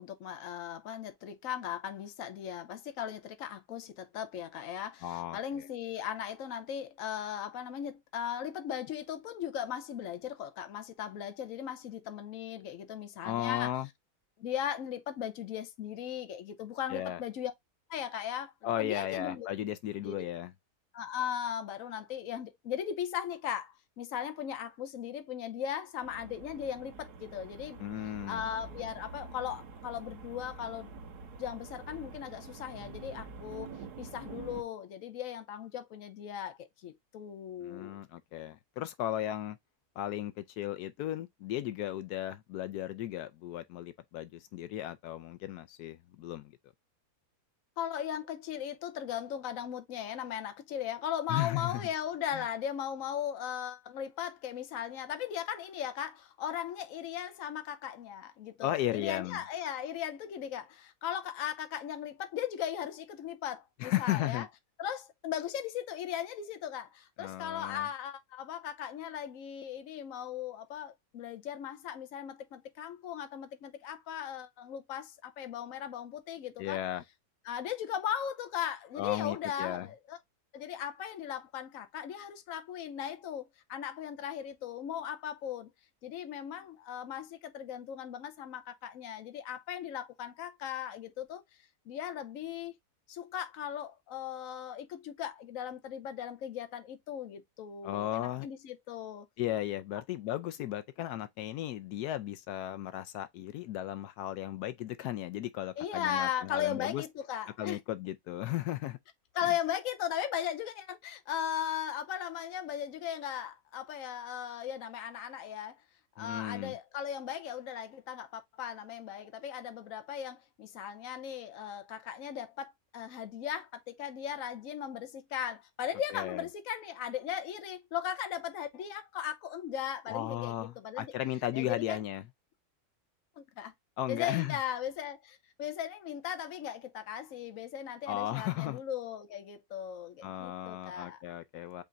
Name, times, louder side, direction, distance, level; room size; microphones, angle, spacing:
voice 1, 0.0-13.7 14.4-17.5 17.9-19.5 20.0-20.2 20.9-27.8 28.2-30.9 31.4-33.7 34.0-38.0 47.8-64.5 64.8-76.8 77.4-80.2 80.5-85.7 86.0-91.4 91.9-92.8 93.1-99.3 105.8-107.8 109.3-115.7 116.2-131.1 131.5-132.0 133.4-133.7 134.1-141.2, left 10 dB, 65° left, 1.1 m, -38 dB
voice 2, 5.0-5.7 13.2-13.9 16.9-17.2 18.6-20.5 27.8-28.4 37.6-39.6 40.0-46.5 51.3-51.8 52.3-52.4 58.6-59.4 63.8-64.5 67.2-67.9 76.6-77.0 79.0-79.9 97.8-98.5 99.4-107.0 107.6-109.0 109.4-109.5 116.2-116.8 126.1-126.5 130.1-132.2 134.0-134.6 138.1-138.8 140.2-141.8, left 13 dB, 85° left, 1.1 m, -35 dB
sound 1, 26.0-34.6, right 4 dB, 90° right, 1.6 m, -47 dB
5.4 x 2.6 x 3.8 m
omnidirectional pair, 1.6 m